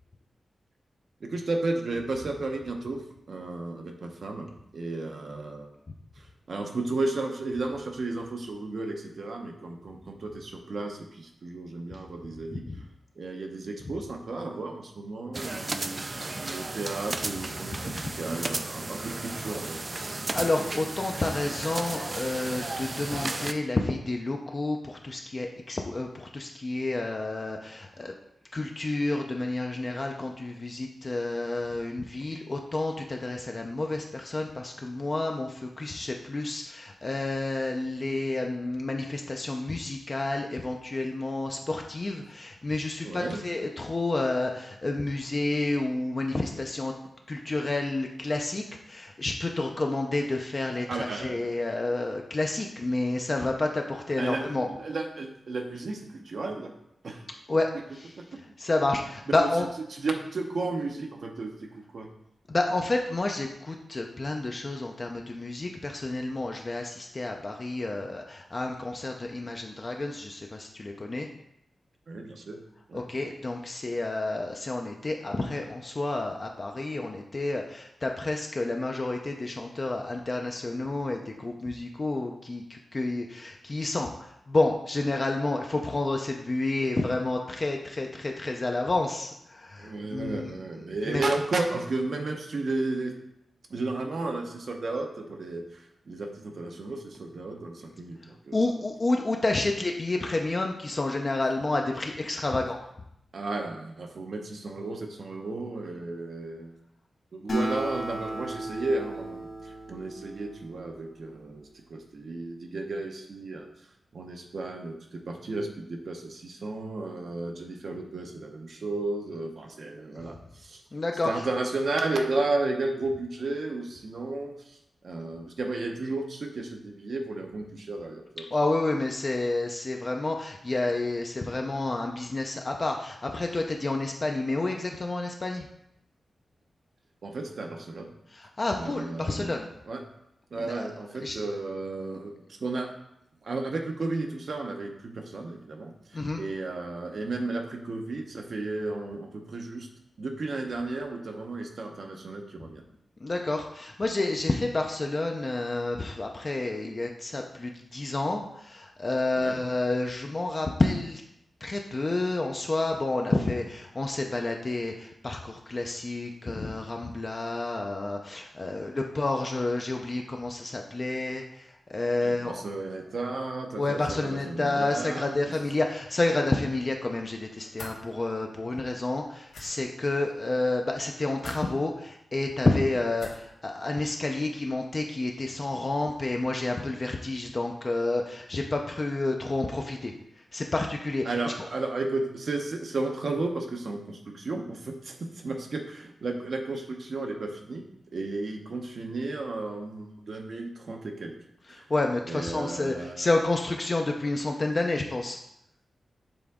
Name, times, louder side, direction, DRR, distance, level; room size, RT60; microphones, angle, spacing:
voice 1, 1.2-5.7 6.5-12.6 13.2-19.8 43.0-43.4 50.9-51.6 54.2-56.7 57.0-57.2 58.2-58.4 59.4-59.5 59.9-62.1 72.1-72.6 72.9-73.0 89.8-93.1 93.7-98.7 103.3-106.7 107.3-113.7 114.1-120.8 121.2-124.8 125.0-128.4 137.2-138.1 138.7-139.6 139.8-140.0 140.5-142.9 143.4-149.9 150.2-152.8 159.3-159.6 168.7-168.8 172.2-175.5 191.2-197.8 198.1-201.4 201.7-201.8 202.3-203.3, right 2 dB, 55° right, 3 dB, 0.7 m, -33 dB
sound 1, 15.3-23.5, right 2 dB, 30° right, 0.3 m, -34 dB
voice 2, 20.3-28.1 28.5-46.9 47.3-54.7 57.5-57.7 58.0-58.1 58.6-59.7 62.5-71.3 72.9-90.5 91.1-91.2 98.5-102.8 120.2-120.3 120.9-121.3 128.5-135.7 138.3-139.7 140.6-140.9 141.2-141.4 146.1-146.4 153.2-161.2 161.6-171.6 171.9-172.6 173.8-190.1 190.5-191.5 201.7-205.4, left 2 dB, 30° left, 2 dB, 0.4 m, -29 dB
Acoustic guitar, 107.5-111.2, right 1 dB, 60° left, 1.7 m, -35 dB
sound 2, 177.7-178.0 179.5-179.7 181.4-181.6 183.2-183.5, left 2 dB, 80° left, 1.3 m, -42 dB
7.0 x 3.8 x 3.5 m, 0.79 s
wide cardioid pair, 140°, 0 cm